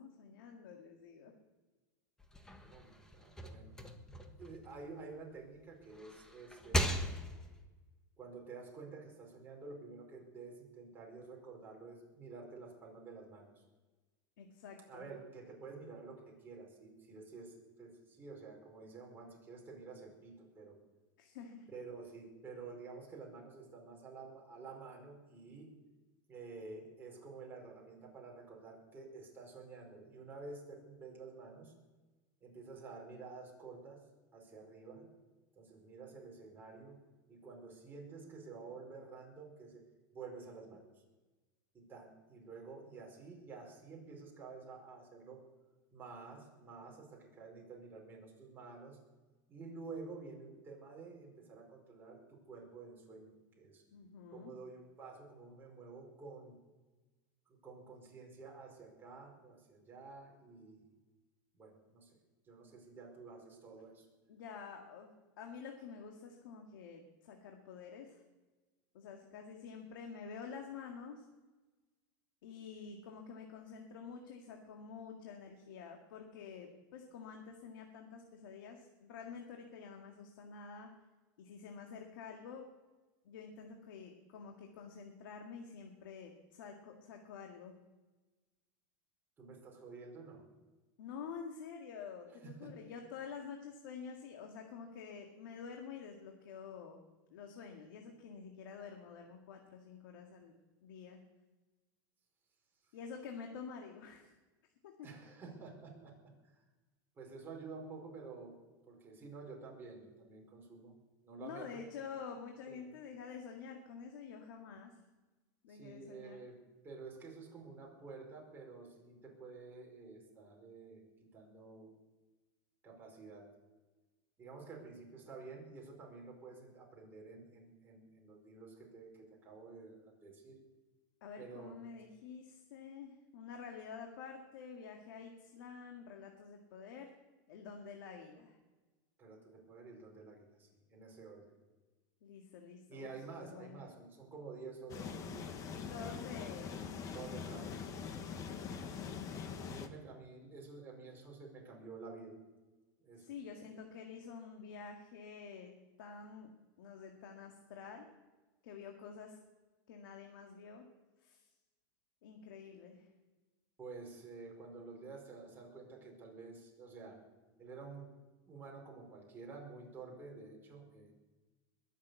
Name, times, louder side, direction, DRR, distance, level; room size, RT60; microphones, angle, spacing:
voice 1, 0.0-1.3 14.4-15.1 21.2-21.7 53.9-54.5 64.3-65.1 65.4-68.2 68.9-71.2 72.4-80.9 81.4-82.7 83.2-87.7 91.0-97.0 97.3-100.6 100.8-101.2 102.9-104.4 104.8-105.1 111.4-114.9 115.6-116.4 131.2-137.1 137.5-138.6 142.2-143.1 143.5-143.8 145.7-146.9 147.6-147.7 148.2-149.6 153.2-155.7 156.0-156.5 156.8-158.1 158.6-159.4 159.9-160.9 161.2-161.4 162.2-163.1, left 6 dB, 85° left, 2 dB, 2.0 m, -49 dB
sound 1, 2.2-5.4 5.8-7.6, equal, 5° left, 1.4 m, -39 dB
voice 2, 2.6-3.7 4.4-7.0 8.2-13.6 14.9-20.8 21.7-25.7 26.3-31.7 32.4-34.0 34.3-35.1 35.5-37.0 37.3-39.8 40.1-40.9 41.7-45.4 45.9-49.0 49.5-53.3 53.6-53.8 54.3-56.6 57.5-60.8 61.5-62.1 62.5-64.1 89.4-90.4 92.3-92.7 105.0-106.6 107.2-108.5 108.9-110.9 111.2-111.8 112.7-113.0 115.7-121.9 122.8-123.5 124.4-130.6 131.4-131.7 139.2-141.5 142.9-145.6 147.1-148.1 149.6-152.4 153.0-153.3 163.8-167.2 167.6-168.1 168.5-171.1, right 4 dB, 20° right, -1 dB, 5.1 m, -50 dB
sound 2, 144.9-149.9, left 6 dB, 30° left, 1.3 m, -43 dB
21.5 x 7.5 x 8.3 m, 1.2 s
supercardioid pair, 145°, 11 cm